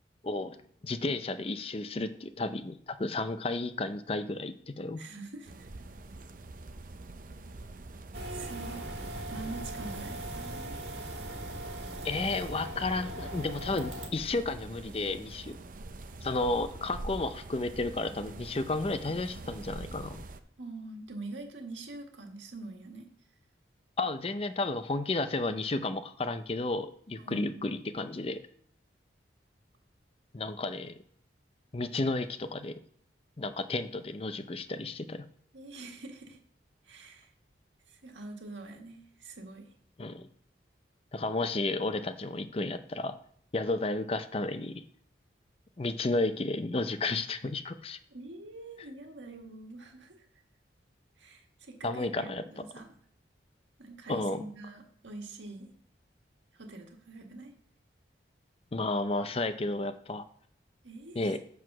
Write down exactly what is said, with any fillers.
を自転車で一周するっていう旅に多分さんかいかにかいぐらい行ってたよ。すごい。何日間ぐらい？えー、わからん。でも多分いっしゅうかんじゃ無理で、に週。その、観光も含めてるから多分にしゅうかんぐらい滞在してたんじゃないかな。あーでも意外とにしゅうかんで済むんやね。あ、全然多分本気出せばにしゅうかんもかからんけど、ゆっくりゆっくりって感じで。なんかね、道の駅とかで、なんかテントで野宿したりしてたよ。アウトドアやね。すごい。うん。だからもし俺たちも行くんやったら、宿代浮かすために、道の駅で野宿してもいいかもしれない。えー、やだよ。せっかく寒いからやっぱ。さ、なんか海鮮うん。が美味しいホテルとかがよくない？まあまあ、そうやけど、やっぱ、えー、ねえ、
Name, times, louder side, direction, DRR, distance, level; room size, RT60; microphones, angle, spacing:
voice 1, 0.2-0.6 0.8-5.0 12.0-15.6 16.2-20.2 24.0-28.4 30.3-30.9 31.7-32.7 33.4-35.2 40.0-40.3 41.1-43.1 43.5-44.8 45.8-48.0 51.8-52.4 54.1-54.4 58.7-60.2 61.2-61.4, left 2 dB, 30° left, 11 dB, 0.5 m, -32 dB
voice 2, 5.0-5.7 8.3-8.8 9.3-10.8 20.6-23.1 27.2-27.6 35.5-36.4 36.8-37.3 37.9-39.7 48.1-50.3 51.2-52.9 53.8-55.7 56.5-57.5 60.8-61.4, right 2 dB, 85° right, 3 dB, 1.7 m, -45 dB
sound 1, 5.4-20.4, right 2 dB, 45° right, 0.6 m, -45 dB
sound 2, 8.1-14.1, right 1 dB, 65° right, 1.7 m, -40 dB
8.1 x 4.7 x 6.0 m, 0.65 s
head